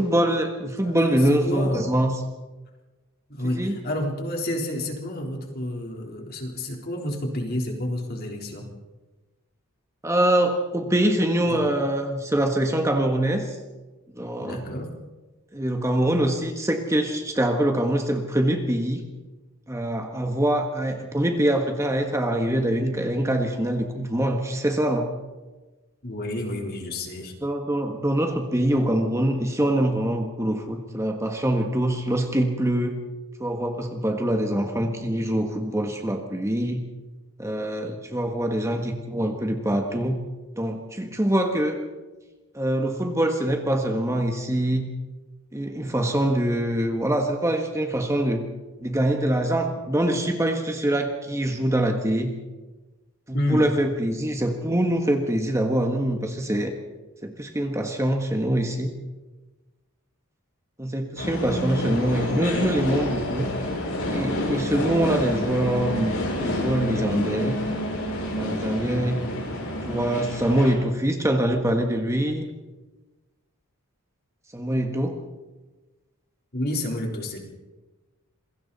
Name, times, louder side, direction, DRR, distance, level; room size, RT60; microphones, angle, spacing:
voice 1, 0.0-2.1 3.4-3.8 10.0-13.6 14.1-14.6 15.5-19.0 19.7-25.1 27.4-33.0 33.4-36.8 37.4-40.2 40.6-41.8 42.5-44.9 45.5-48.4 48.8-52.4 53.3-56.7 57.2-59.0 60.8-63.5 64.1-66.1 66.4-67.6 68.4-69.2 69.8-72.5 74.5-75.2, right 1 dB, 15° right, 4 dB, 1.5 m, -24 dB
voice 2, 1.2-1.9 3.3-8.6 11.5-11.6 14.4-14.9 26.0-27.3 53.3-53.7 68.8-69.0 76.5-77.4, left 1 dB, 45° left, 1 dB, 4.0 m, -30 dB
sound 1, 61.2-70.7, left 1 dB, 70° left, 7.4 m, -28 dB
27.0 x 22.5 x 4.2 m, 1.2 s
head